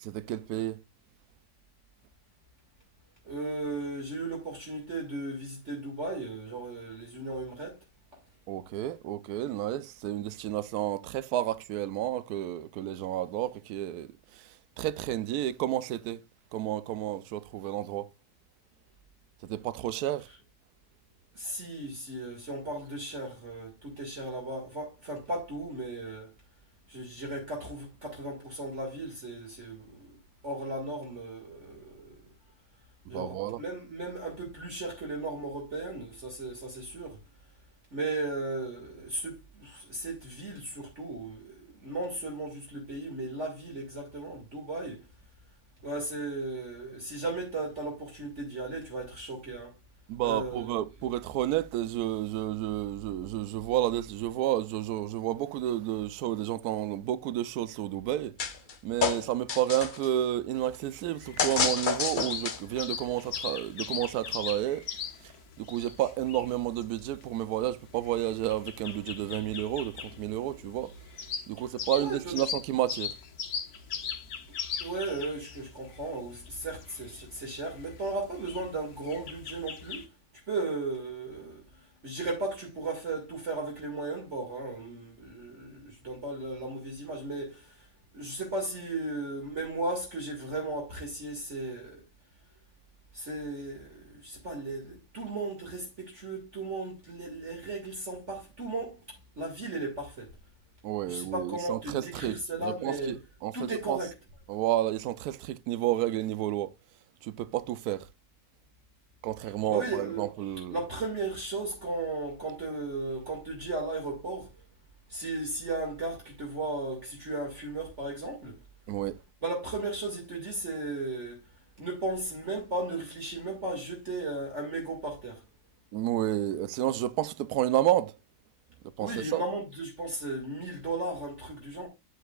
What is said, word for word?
C'est dans quel pays? Euh, j'ai eu l'opportunité de visiter Dubaï, euh, genre euh, les Unions Emirates. Ok, ok, nice. C'est une destination très phare actuellement que, que les gens adorent et qui est très trendy. Et comment c'était? Comment, comment tu as trouvé l'endroit? C'était pas trop cher? Si, si, euh, si on parle de cher, euh, tout est cher là-bas. Enfin, enfin, pas tout, mais euh, je, je dirais quatre-vingts quatre-vingts pour cent de la ville, c'est c'est hors la norme. euh, Bah genre, voilà. même, même un peu plus cher que les normes européennes, ça c'est ça c'est sûr. Mais euh, ce- cette ville surtout, euh, non seulement juste le pays, mais la ville exactement, Dubaï, ouais, c'est, si jamais tu as l'opportunité d'y aller, tu vas être choqué, hein. Bah, Euh, pour, euh, pour être honnête, je, je, je, je, je, je vois la, je vois, je, je, je vois beaucoup de, de choses, j'entends beaucoup de choses sur Dubaï, mais ça me paraît un peu inaccessible, surtout à mon niveau où je viens de commencer à, tra- de commencer à travailler. Du coup, j'ai pas énormément de budget pour mes voyages, je peux pas voyager avec un budget de vingt mille euros, de trente mille euros, tu vois. Du coup, c'est pas une ouais, je, destination qui m'attire. ouais, ouais, je, je comprends. Certes, c'est c'est cher, mais tu n'auras pas besoin d'un grand budget non plus. Tu peux. euh, je dirais pas que tu pourras faire, tout faire avec les moyens de bord, hein. Euh, Je donne pas la, la mauvaise image, mais je sais pas si. euh, Mais moi, ce que j'ai vraiment apprécié, c'est. C'est. Je sais pas, les- tout le monde respectueux, tout le monde. Les, les règles sont parfaites. Tout le monde. La ville, elle est parfaite. Ouais, Je sais pas ouais, ils comment sont te très décrire stricts. Je cela, pense mais qu'ils, en fait, tout je est pense, correct. voilà, ils sont très stricts niveau règles et niveau loi. Tu peux pas tout faire. Contrairement, Oui, par euh, exemple, la première chose quand, quand, te, quand te dit à l'aéroport, si, s'il y a un garde qui te voit, euh, que si tu es un fumeur par exemple, ouais, bah, la première chose il te dit c'est ne pense même pas, ne réfléchis même pas à jeter euh, un mégot par terre. ouais, sinon je pense que tu te prends une amende. Je pense Oui, que c'est une ça. amende de, je pense, euh, mille dollars, un truc du genre.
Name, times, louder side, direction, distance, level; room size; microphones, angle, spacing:
voice 1, 0.0-0.8 8.5-14.5 14.8-16.2 16.5-18.1 19.4-20.3 33.1-33.6 50.1-58.3 58.8-64.9 65.6-70.9 71.5-73.1 100.8-104.0 104.5-106.7 107.2-108.1 109.2-110.8 118.9-119.2 125.9-128.1 129.0-129.4, right 13 dB, 70° right, 1.0 m, -31 dB
voice 2, 3.2-7.8 8.1-8.2 21.3-26.3 26.9-30.2 30.4-32.2 33.1-37.2 37.9-45.1 45.8-49.7 50.2-50.7 72.0-72.4 74.8-80.1 80.5-87.9 88.1-92.0 93.1-100.3 101.1-103.2 103.5-104.1 109.7-110.2 110.7-114.5 115.1-118.6 119.4-121.4 121.8-125.4 129.0-131.9, right 2 dB, 40° right, 2.4 m, -36 dB
sound 1, 58.4-58.7 59.0-60.1 61.4-62.8, left 6 dB, 45° left, 0.7 m, -29 dB
Birds observatory at Refugio Pullao, 60.5-80.1, left 6 dB, 60° left, 1.6 m, -40 dB
8.3 x 7.7 x 2.4 m
omnidirectional pair, 1.9 m